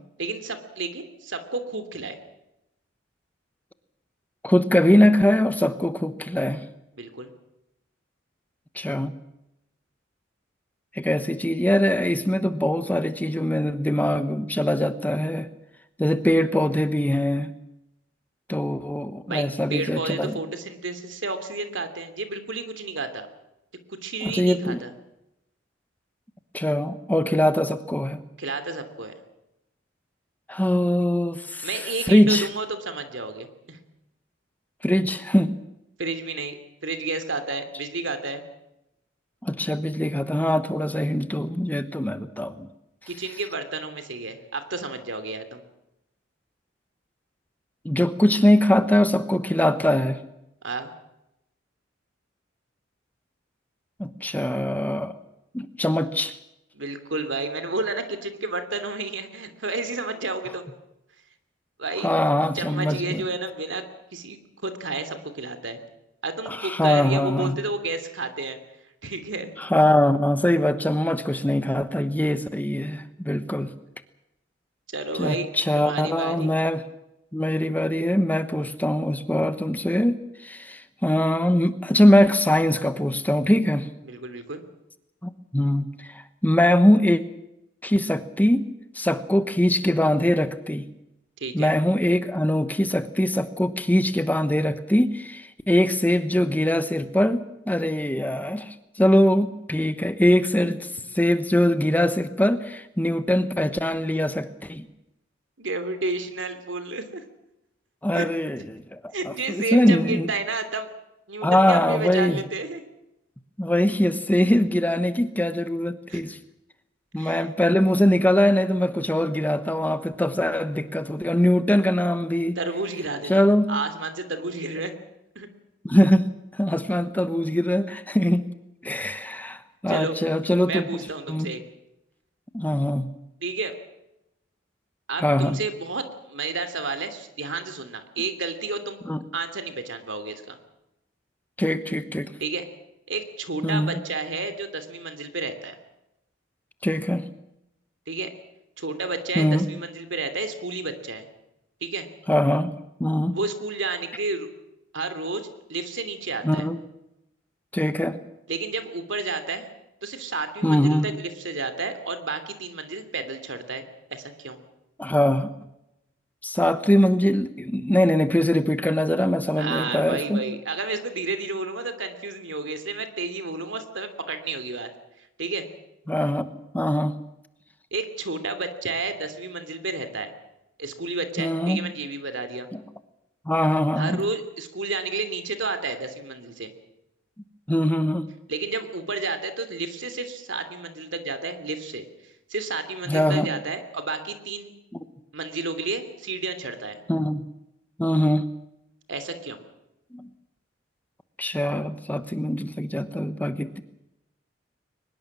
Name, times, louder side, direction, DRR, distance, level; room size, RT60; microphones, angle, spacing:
voice 1, 0.2-2.2 7.0-7.3 19.3-23.3 24.0-24.9 28.4-29.1 31.6-33.8 36.0-38.4 43.1-45.6 50.6-50.9 56.7-60.6 61.8-62.1 62.5-63.8 64.1-65.8 66.2-68.6 69.0-69.5 74.9-75.5 75.8-76.5 84.0-84.6 91.4-91.7 100.6-100.7 105.6-107.2 108.1-108.3 109.1-110.9 111.3-112.8 116.1-116.2 117.2-117.5 122.6-123.3 123.7-124.9 125.3-125.5 129.9-130.2 130.6-131.6 133.4-133.7 135.1-139.0 139.3-140.6 142.4-142.6 143.1-145.8 148.1-148.3 148.8-151.3 151.8-152.1 153.3-154.5 154.9-156.6 158.5-159.7 160.0-163.8 164.1-164.6 169.6-174.9 175.4-175.7 177.9-180.3 180.8-182.7 183.9-186.7 188.5-192.0 192.5-194.7 195.3-197.0 199.1-199.6, right 3 dB, 70° right, 10 dB, 2.9 m, -31 dB
voice 2, 4.4-6.6 8.7-9.1 10.9-15.5 16.0-17.5 18.5-20.4 24.2-24.8 26.5-28.2 30.5-32.5 34.8-35.5 39.4-42.7 47.8-50.2 54.0-55.2 55.5-56.4 62.0-63.2 66.5-67.6 69.6-73.7 75.2-76.8 77.3-83.9 85.2-87.2 87.8-88.6 88.9-90.9 91.5-100.8 101.1-104.9 108.0-109.1 109.5-110.3 111.4-112.4 113.6-116.4 117.1-122.6 123.3-123.7 125.8-126.2 126.5-128.4 128.8-131.0 131.3-131.5 132.5-133.1 135.2-135.6 139.0-139.2 141.6-142.3 143.6-143.9 146.8-147.2 149.3-149.7 152.3-152.7 153.0-153.4 156.4-156.8 157.7-158.2 160.6-161.1 165.0-165.5 166.4-170.4 176.1-177.1 181.4-181.8 182.7-182.8 183.4-184.2 187.7-188.3 193.1-193.5 197.1-197.4 198.0-198.4 200.1-200.3 201.4-203.8, left 1 dB, 10° left, 11 dB, 1.1 m, -22 dB
23.0 x 20.5 x 7.4 m, 0.86 s
head